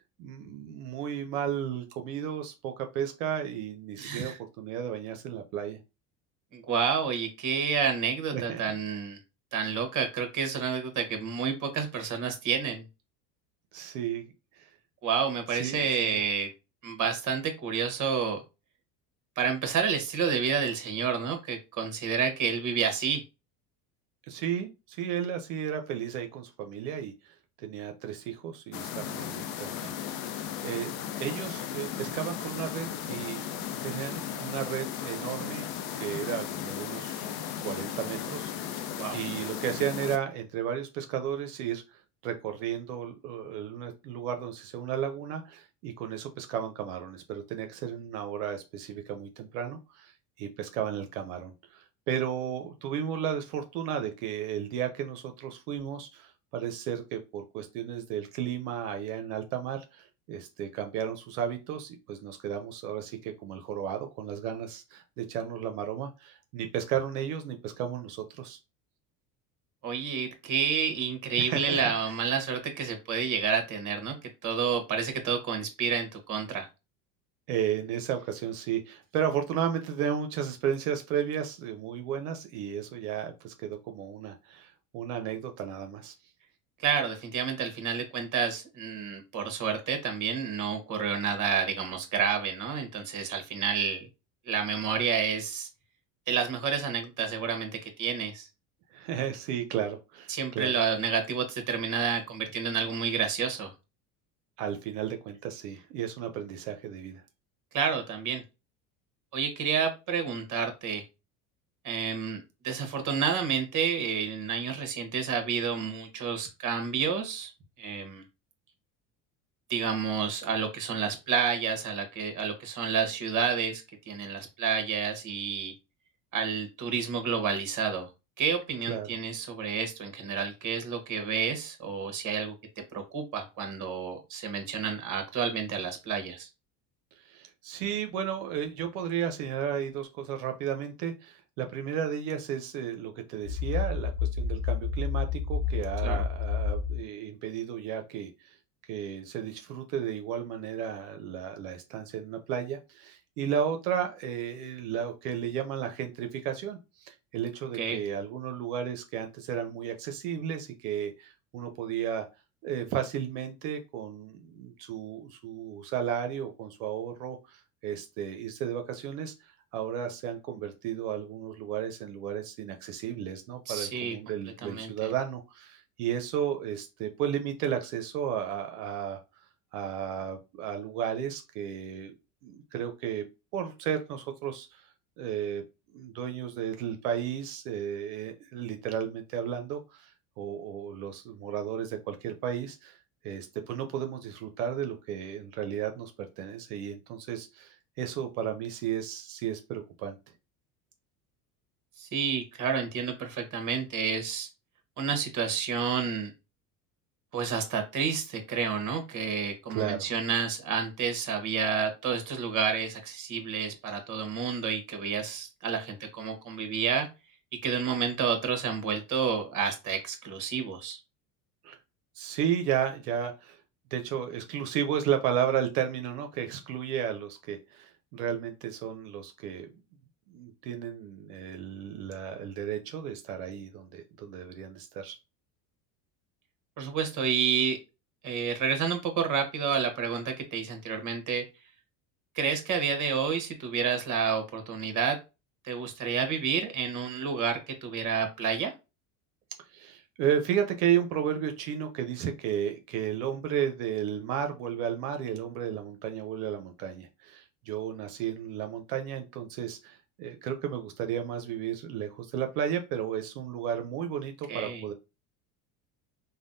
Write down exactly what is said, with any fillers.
Mm, muy mal comidos, poca pesca y ni siquiera oportunidad de bañarse en la playa. Guau, oye, qué anécdota tan tan loca. Creo que es una anécdota que muy pocas personas tienen. Sí, Guau, me sí, sí. parece bastante curioso, para empezar, el estilo de vida del señor, ¿no? Que considera que él vive así. Sí, sí, él así era feliz ahí con su familia y tenía tres hijos y estaba muy contento ahí. Eh, ellos, eh, pescaban con una red y tenían una red enorme que era como de unos cuarenta metros, Guau. y lo que hacían era, entre varios pescadores, ir recorriendo, uh, el una lugar donde se hacía una laguna y con eso pescaban camarones, pero tenía que ser en una hora específica muy temprano y pescaban el camarón. Pero tuvimos la desfortuna de que el día que nosotros fuimos, parece ser que por cuestiones del clima allá en alta mar, este, cambiaron sus hábitos y, pues, nos quedamos ahora sí que como el jorobado, con las ganas de echarnos la maroma. Ni pescaron ellos, ni pescamos nosotros. Oye, qué increíble la mala suerte que se puede llegar a tener, ¿no? Que todo parece que todo conspira en tu contra. En esa ocasión sí, pero afortunadamente tenemos muchas experiencias previas, eh, muy buenas y eso ya, pues, quedó como una una anécdota nada más. Claro, definitivamente al final de cuentas, mm, por suerte también no ocurrió nada, digamos, grave, ¿no? Entonces, al final, la memoria es de las mejores anécdotas seguramente que tienes. Sí, claro, Siempre claro. lo negativo se termina convirtiendo en algo muy gracioso. Al final de cuentas, sí, y es un aprendizaje de vida. Claro, también. Oye, quería preguntarte, em, desafortunadamente, en años recientes ha habido muchos cambios, em digamos, a lo que son las playas, a la que a lo que son las ciudades que tienen las playas y al turismo globalizado. ¿Qué opinión Claro. tienes sobre esto en general? ¿Qué es lo que ves o si hay algo que te preocupa cuando se mencionan actualmente a las playas? Sí, bueno, eh, yo podría señalar ahí dos cosas rápidamente. La primera de ellas es, eh, lo que te decía, la cuestión del cambio climático que Claro, ha ha, eh, impedido ya que que se disfrute de igual manera la la estancia en una playa. Y la otra, eh, lo que le llaman la gentrificación, el hecho de okey, que algunos lugares que antes eran muy accesibles y que uno podía, eh, fácilmente con su su salario o con su ahorro, este, irse de vacaciones, ahora se han convertido algunos lugares en lugares inaccesibles, ¿no? Para el sí, común del del completamente. ciudadano. Y eso, este, pues, limita el acceso a a a a lugares que creo que por ser nosotros, eh, dueños del país, eh, literalmente hablando, o o los moradores de cualquier país, este, pues, no podemos disfrutar de lo que en realidad nos pertenece. Y entonces, eso para mí sí es sí es preocupante. Sí, claro, entiendo perfectamente. Es una situación, pues, hasta triste, creo, ¿no? Que, como Claro, mencionas, antes había todos estos lugares accesibles para todo mundo y que veías a la gente cómo convivía y que de un momento a otro se han vuelto hasta exclusivos. sí, ya ya, de hecho, exclusivo es la palabra, el término, ¿no? Que excluye a los que realmente son los que tienen el la el derecho de estar ahí donde donde deberían estar. Por supuesto, y, eh, regresando un poco rápido a la pregunta que te hice anteriormente, ¿crees que a día de hoy, si tuvieras la oportunidad, te gustaría vivir en un lugar que tuviera playa? Eh, fíjate que hay un proverbio chino que dice que que el hombre del mar vuelve al mar y el hombre de la montaña vuelve a la montaña. Yo nací en la montaña, entonces, eh, creo que me gustaría más vivir lejos de la playa, pero es un lugar muy bonito para Okey. poder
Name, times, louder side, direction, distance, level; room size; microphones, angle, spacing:
voice 1, 0.2-5.8 8.3-8.6 13.7-14.7 15.5-16.2 24.3-30.9 31.2-33.5 33.8-35.6 35.9-37.3 37.6-68.6 71.4-71.8 72.1-72.2 77.5-86.1 98.9-100.8 104.6-107.2 128.9-129.1 137.1-148.6 148.9-162.3 162.6-179.2 179.7-182.1 182.4-183.2 183.5-184.9 185.2-185.6 185.9-193.0 193.2-196.1 196.4-200.2 209.7-210.1 221.6-221.8 222.2-223.6 223.9-229.7 230.3-235.2 249.7-264.9, right 9 dB, 85° right, 0.6 m, -33 dB
voice 2, 4.0-4.4 6.5-9.2 9.5-12.8 15.0-16.5 16.8-18.4 19.4-23.2 39.0-39.2 69.8-74.2 74.4-76.7 86.8-94.1 94.5-95.7 96.3-97.7 98.0-98.5 100.3-103.7 107.7-108.4 109.3-111.0 111.8-117.5 117.8-118.2 119.7-125.7 126.3-128.1 128.4-132.5 132.9-136.5 146.0-146.2 157.8-158.0 173.7-174.2 174.6-175.1 202.0-204.5 205.0-206.3 207.3-217.1 217.6-221.0 236.8-237.8 238.2-241.4 242.3-245.2 245.6-248.7 264.5-264.8, right 6 dB, 40° right, 1.2 m, -29 dB
sound 1, 28.7-40.2, left 10 dB, 55° left, 0.5 m, -36 dB
sound 2, 143.4-147.0, left 6 dB, 30° left, 0.9 m, -29 dB
3.3 x 2.1 x 2.6 m
supercardioid pair, 95°, 45 cm